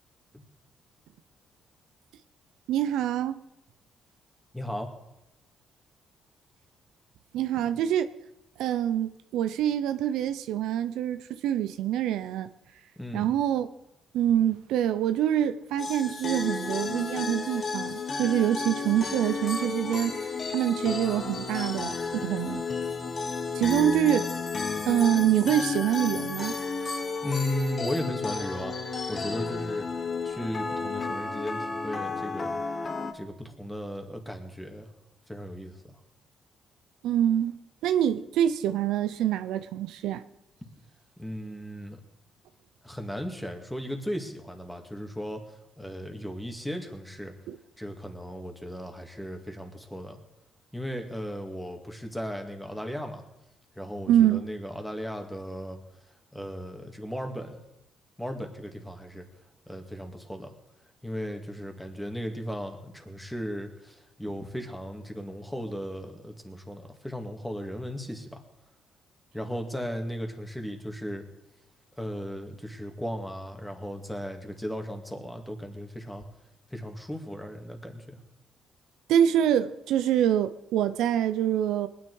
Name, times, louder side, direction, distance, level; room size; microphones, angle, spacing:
voice 1, 2.7-3.4 7.3-8.1 8.6-12.5 13.1-13.7 14.1-22.7 23.6-24.3 24.8-26.5 37.0-40.2 47.5-47.6 54.1-54.5 79.1-81.9, right 10 dB, 90° right, 0.6 m, -25 dB
voice 2, 4.5-4.9 13.0-13.3 27.2-28.7 29.1-29.9 30.2-32.5 33.1-34.9 35.3-35.9 41.2-42.0 42.8-47.3 47.8-50.2 50.7-53.2 53.8-55.8 56.3-57.6 58.2-59.3 59.7-60.5 61.0-68.4 69.3-71.2 72.0-76.2 76.7-78.2, equal, 5° left, 2.3 m, -36 dB
sound 1, 15.8-33.1, left 4 dB, 35° left, 1.4 m, -32 dB
20.0 x 9.7 x 4.8 m
cardioid pair, 90°, 0 cm